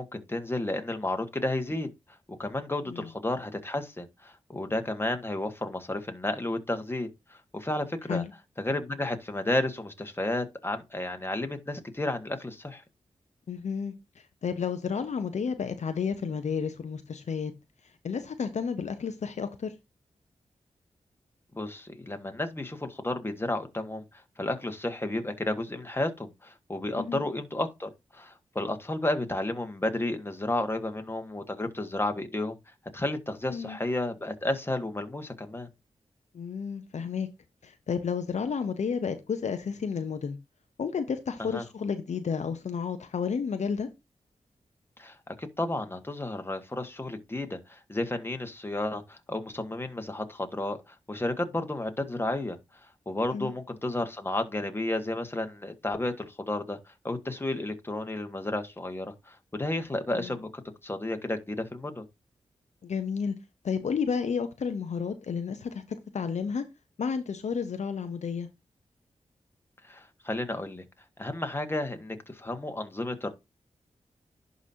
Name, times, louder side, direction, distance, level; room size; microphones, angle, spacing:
voice 1, 0.0-1.9 2.4-8.2 8.6-12.8 21.5-32.6 32.9-35.7 41.5-41.6 45.0-52.6 53.0-56.8 57.0-60.5 60.8-62.0 69.8-70.8 71.2-73.3, left 1 dB, 20° left, 1.6 m, -32 dB
voice 2, 13.5-13.9 14.4-17.5 18.0-19.7 27.0-27.2 33.5-33.8 36.3-37.3 37.6-40.4 40.8-43.9 53.3-53.5 60.1-60.4 62.8-63.3 63.6-65.8 66.1-66.6 67.0-68.5, left 6 dB, 70° left, 0.8 m, -31 dB
11.0 x 4.1 x 2.8 m
cardioid pair, 45°, 12 cm